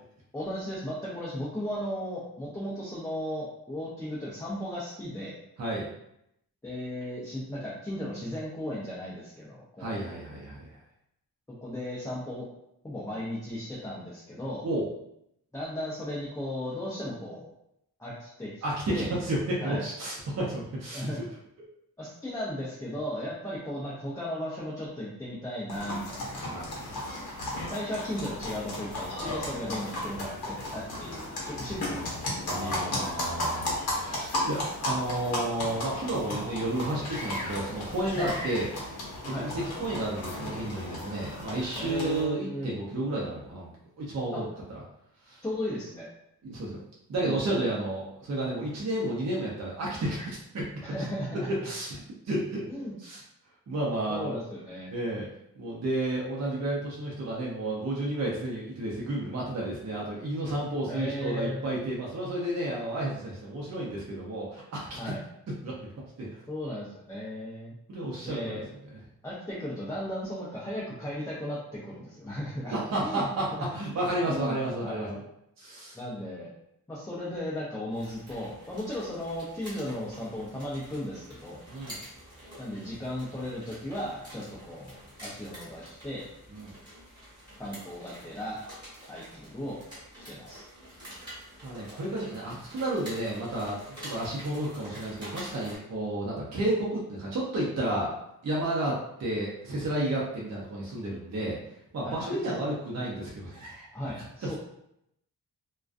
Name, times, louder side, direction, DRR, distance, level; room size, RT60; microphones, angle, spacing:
voice 1, 0.3-5.4 6.6-10.1 11.6-12.5 12.8-14.6 15.5-17.4 18.0-18.5 18.9-19.1 19.6-19.8 20.9-21.2 22.0-26.5 27.7-32.2 32.6-32.9 38.2-38.3 39.3-39.5 41.7-42.8 44.3-44.4 45.4-46.1 47.2-47.4 50.8-51.3 52.7-52.9 54.1-54.9 60.9-61.7 65.0-65.2 66.5-67.7 68.2-68.6 69.2-72.7 73.0-73.3 73.6-73.7 74.3-75.1 75.9-76.5 76.9-81.6 82.6-85.0 85.2-86.3 87.6-88.6 89.1-89.8 90.2-90.6 102.0-102.5 103.9-104.6, left 1 dB, 10° left, -8 dB, 0.4 m, -36 dB
voice 2, 5.6-5.9 9.8-10.8 14.6-14.9 18.6-21.1 26.5-27.0 32.5-38.7 39.2-43.7 44.0-44.4 44.7-44.8 45.2-45.4 46.4-46.8 47.1-50.6 51.6-52.6 53.0-53.2 53.7-54.4 54.9-55.3 55.5-65.0 65.6-65.9 66.2-66.3 67.9-68.6 68.9-69.0 72.7-75.2 75.6-76.0 81.7-82.0 86.5-86.7 91.3-91.4 91.6-98.1 98.4-101.6 101.9-103.9, right 1 dB, 45° right, -4 dB, 0.5 m, -32 dB
sound 1, 25.7-42.2, left 1 dB, 75° left, 0.8 m, -35 dB
sound 2, 77.9-95.8, equal, 10° right, 1.0 m, -47 dB
2.4 x 2.3 x 2.4 m, 0.78 s
wide cardioid pair, 165°, 37 cm